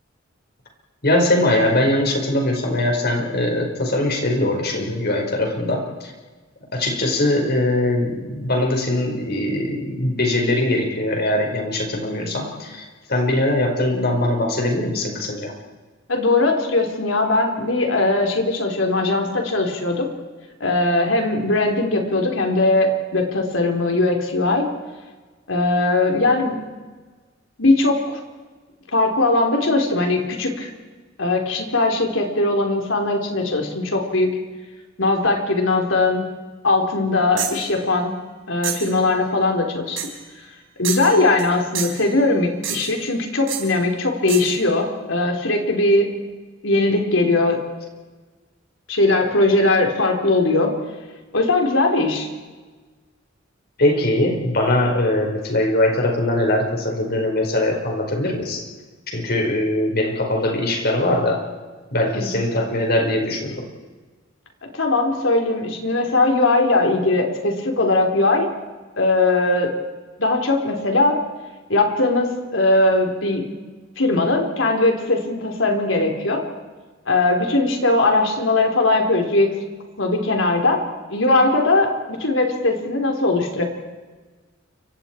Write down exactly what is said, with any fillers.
Ya Selma, ya ben yanlış hatırlamıyorsam eğer sen e, tasarım işleriyle uğraşıyordun U I tarafında. Açıkçası e, bana da senin e, becerilerin gerekiyor eğer yanlış hatırlamıyorsam. Sen bir neler yaptığından bana bahsedebilir misin kısaca? Ha, doğru hatırlıyorsun ya. Ben bir e, şeyde çalışıyordum, ajansta çalışıyordum. E, hem branding yapıyorduk hem de web tasarımı, U X, U I. E, yani birçok farklı alanda çalıştım. Hani küçük e, kişisel şirketleri olan insanlar için de çalıştım. Çok büyük Nasdaq gibi Nasdaq'ın altında iş yapan e, firmalarla falan da çalıştım. Güzel yani aslında seviyorum işi çünkü çok dinamik, çok değişiyor. Ee, sürekli bir yenilik geliyor, şeyler, projeler farklı oluyor. O yüzden güzel bir iş. Peki bana e, mesela U I tarafında neler tasarladığını vesaire anlatabilir misin? Çünkü e, benim kafamda bir iş planı var da Hı belki hı. seni tatmin eder diye düşündüm. E, Tamam söyleyeyim. Şimdi mesela U I ile ilgili spesifik olarak U I e, daha çok mesela yaptığımız e, bir firmanın kendi web sitesinin tasarımı gerekiyor. E, bütün işte o araştırmaları falan yapıyoruz. U X kısmı bir kenarda. U I'da da bütün web sitesini nasıl oluşturabiliriz?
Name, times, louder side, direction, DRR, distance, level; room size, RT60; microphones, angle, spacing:
voice 1, 1.0-6.1 6.7-15.6 53.8-58.7 59.1-61.5 61.9-63.7, left 1 dB, 55° left, 2 dB, 5.0 m, -21 dB
voice 2, 16.1-20.1 20.6-24.7 25.5-26.6 27.6-28.2 28.9-30.7 31.2-34.3 35.0-36.2 36.6-38.1 38.5-40.1 40.8-46.1 46.6-47.6 48.9-50.7 51.3-52.3 62.1-62.4 64.6-68.5 69.0-69.7 70.2-71.2 71.7-73.5 74.0-76.4 77.1-79.5 80.0-80.8 81.1-83.6, left 2 dB, 75° left, 3 dB, 4.0 m, -19 dB
sound 1, 37.4-37.7 38.6-39.0 40.0-40.2 40.8-41.5 41.8-42.1 42.6-43.0 43.5-43.7 44.3-44.6, right 8 dB, 80° right, 4.5 m, -29 dB
29.0 x 25.5 x 4.6 m, 1.3 s
head